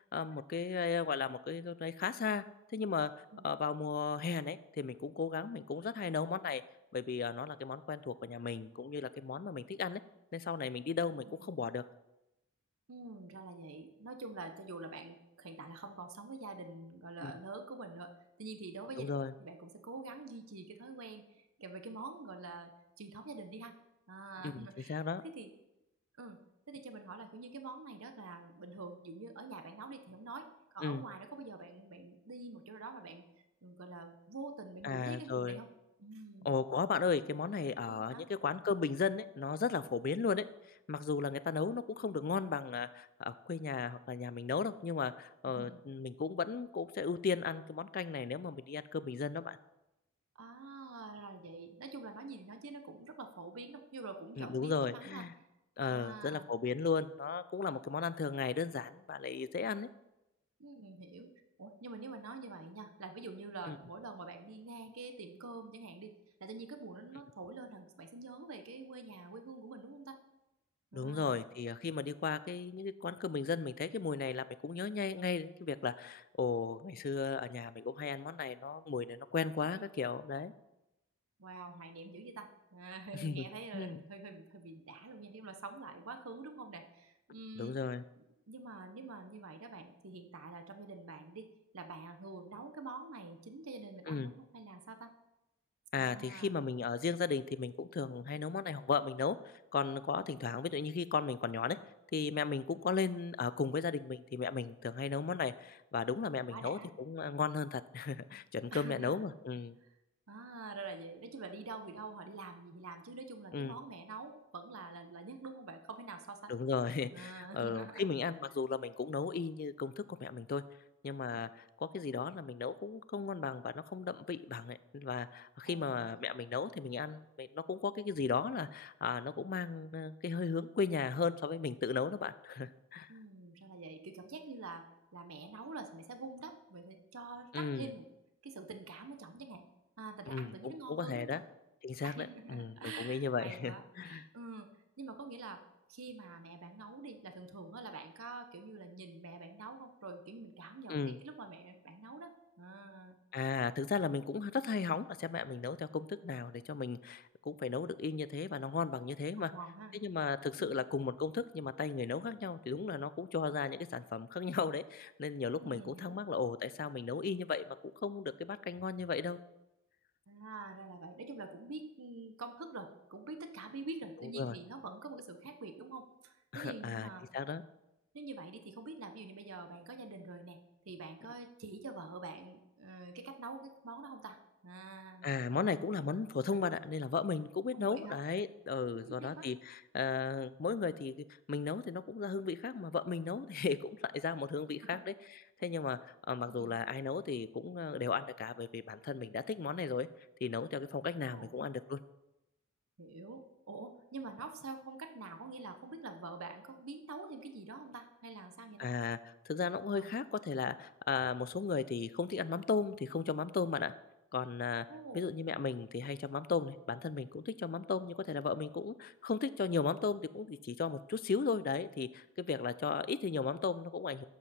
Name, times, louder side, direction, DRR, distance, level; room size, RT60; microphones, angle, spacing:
voice 1, 0.1-2.4 2.7-3.1 3.4-6.6 6.9-10.0 10.3-11.8 17.2-17.3 19.0-19.3 24.4-25.2 30.8-31.0 34.8-35.6 36.4-40.4 40.9-49.6 54.4-55.3 55.8-59.9 63.7-63.8 70.9-80.5 83.1-83.5 83.7-84.0 87.6-88.0 94.1-94.3 95.9-99.4 99.7-101.8 102.1-106.8 107.1-109.8 113.5-113.8 116.5-120.6 121.0-121.5 121.8-133.1 137.5-137.9 140.3-141.4 141.8-144.2 150.9-151.2 153.3-159.5 159.9-167.8 168.0-169.4 174.4-174.6 176.5-177.1 177.3-177.6 185.2-191.1 191.5-195.1 195.6-200.1 200.4-202.0 208.8-209.2 209.5-213.9 214.3-214.9 215.1-224.2, left 5 dB, 40° left, 16 dB, 0.3 m, -36 dB
voice 2, 11.1-11.6 12.9-18.1 18.4-19.1 19.4-23.8 24.1-25.5 26.2-26.4 26.7-30.5 30.7-33.3 33.6-35.7 36.0-36.5 37.8-38.3 45.5-45.8 50.3-55.2 55.9-56.5 60.6-61.3 61.6-66.1 66.4-70.2 70.9-71.4 79.7-79.9 81.4-87.7 88.2-91.5 91.7-95.1 95.9-96.5 106.5-106.9 108.7-109.2 110.3-116.5 117.1-118.1 121.3-121.4 125.6-126.3 133.1-134.8 135.1-138.1 138.4-139.7 140.0-141.4 142.0-144.7 145.0-145.6 145.9-153.2 159.4-160.0 160.6-160.8 165.6-166.2 170.3-177.3 178.1-180.6 180.8-185.4 185.6-185.7 187.7-188.2 188.9-189.5 194.8-195.0 196.5-196.8 201.3-201.5 203.0-208.9 209.9-210.1 214.9-215.3, right 3 dB, 85° right, 7 dB, 0.9 m, -47 dB
12.0 x 7.6 x 4.2 m, 0.92 s
head